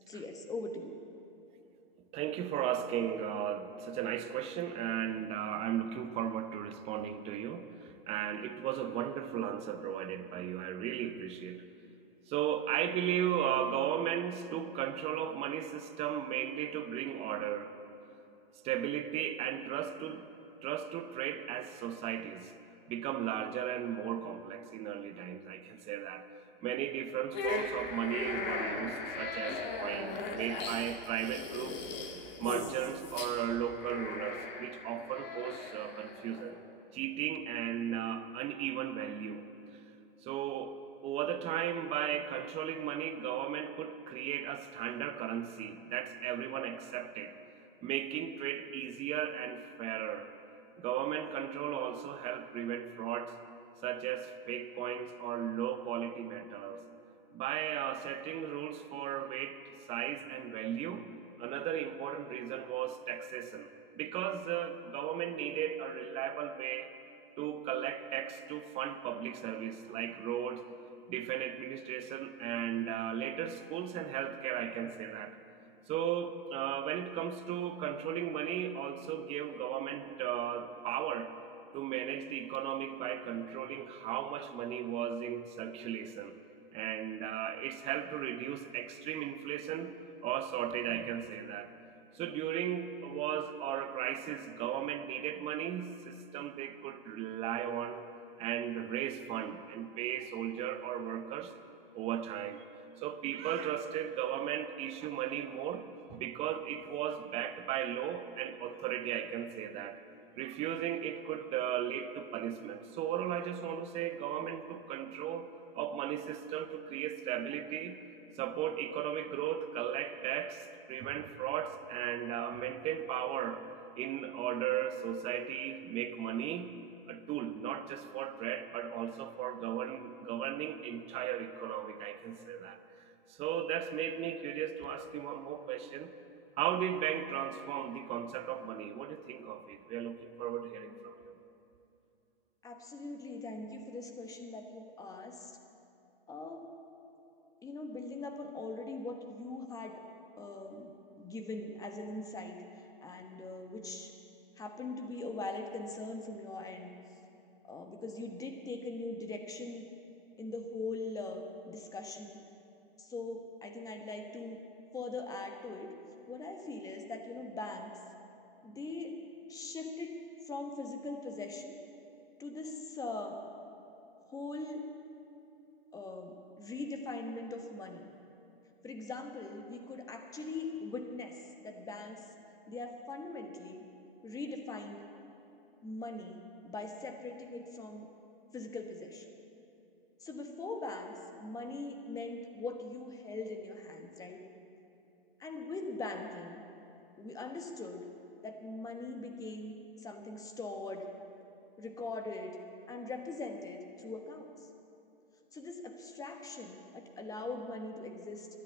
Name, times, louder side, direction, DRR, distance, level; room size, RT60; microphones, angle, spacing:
voice 1, 0.1-1.0 142.6-145.5 146.3-146.6 147.6-150.0 150.4-154.1 154.6-156.9 157.7-159.9 160.4-162.4 163.0-164.6 164.9-165.9 166.3-168.0 168.6-169.1 169.5-170.1 170.5-171.8 172.4-173.4 174.3-174.8 175.9-178.1 178.8-181.3 181.6-182.2 182.7-183.8 184.2-185.0 185.8-188.1 188.5-189.2 190.2-194.4 195.4-196.6 197.2-198.0 198.4-201.0 201.8-202.6 202.9-204.5 205.5-208.5, left 2 dB, 10° left, 4 dB, 1.2 m, -41 dB
voice 2, 2.1-11.6 12.3-17.7 18.6-20.2 20.6-22.5 22.9-26.2 26.6-31.9 32.4-36.6 36.9-39.4 40.2-47.4 47.8-50.3 50.8-53.4 53.8-56.8 57.3-61.1 61.4-66.9 67.4-70.6 71.1-75.4 75.9-81.3 81.7-86.4 86.7-90.0 90.2-91.7 92.1-98.0 98.4-101.5 101.9-102.6 103.0-110.0 110.4-115.5 115.7-118.0 118.4-123.6 124.0-126.7 127.1-132.8 133.3-136.1 136.6-141.4, right 10 dB, 20° right, 11 dB, 0.6 m, -36 dB
sound 1, 27.3-36.5, left 3 dB, 45° left, 2.2 m, -39 dB
13.0 x 11.0 x 8.3 m, 2.8 s
figure-of-eight pair, 110°, 29 cm